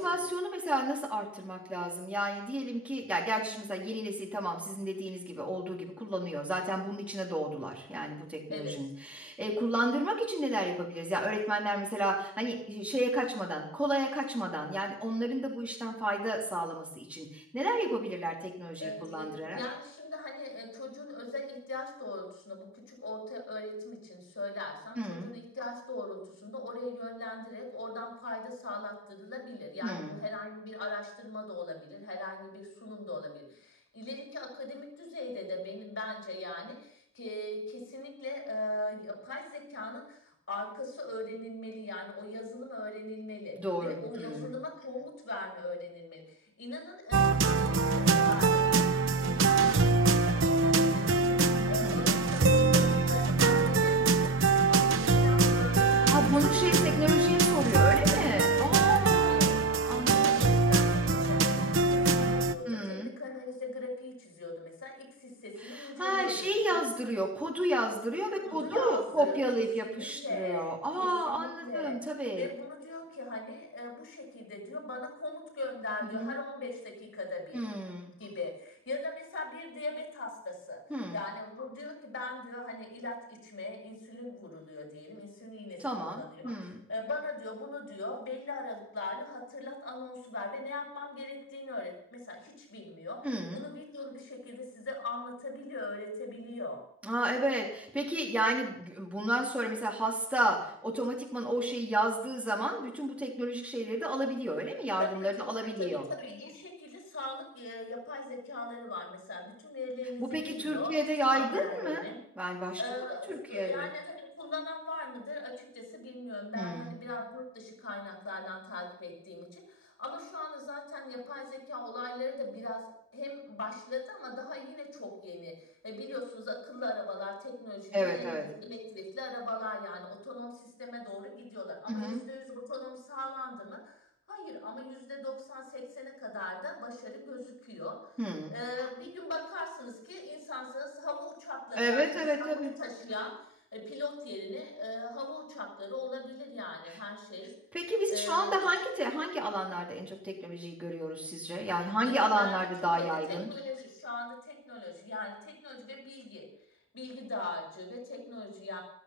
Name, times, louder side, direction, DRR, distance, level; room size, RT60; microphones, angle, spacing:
voice 1, 0.0-19.6 25.0-25.3 29.8-30.2 43.6-44.5 51.8-52.1 56.1-59.4 59.9-60.4 62.7-63.1 66.0-72.5 76.1-76.4 77.5-78.1 80.9-81.2 85.8-86.8 93.2-93.6 97.0-106.0 110.2-112.0 112.4-112.8 113.3-113.9 116.5-116.9 127.9-128.4 131.9-132.2 138.2-138.5 141.8-142.7 147.7-153.5, right 1 dB, 5° right, -3 dB, 3.4 m, -32 dB
voice 2, 18.8-48.9 49.2-54.3 54.7-56.9 58.1-59.6 60.1-66.5 68.4-72.0 72.3-77.6 78.2-80.8 81.1-86.5 86.9-96.8 105.0-105.5 105.8-111.0 111.3-112.2 112.7-122.9 123.1-125.5 125.8-134.0 134.3-138.1 138.5-143.5 143.7-147.5 148.1-148.6 151.9-156.5 156.9-158.8, left 2 dB, 80° left, 0 dB, 6.8 m, -40 dB
sound 1, 47.1-62.5, right 3 dB, 90° right, 1.0 m, -24 dB
14.5 x 14.5 x 5.8 m, 0.70 s
head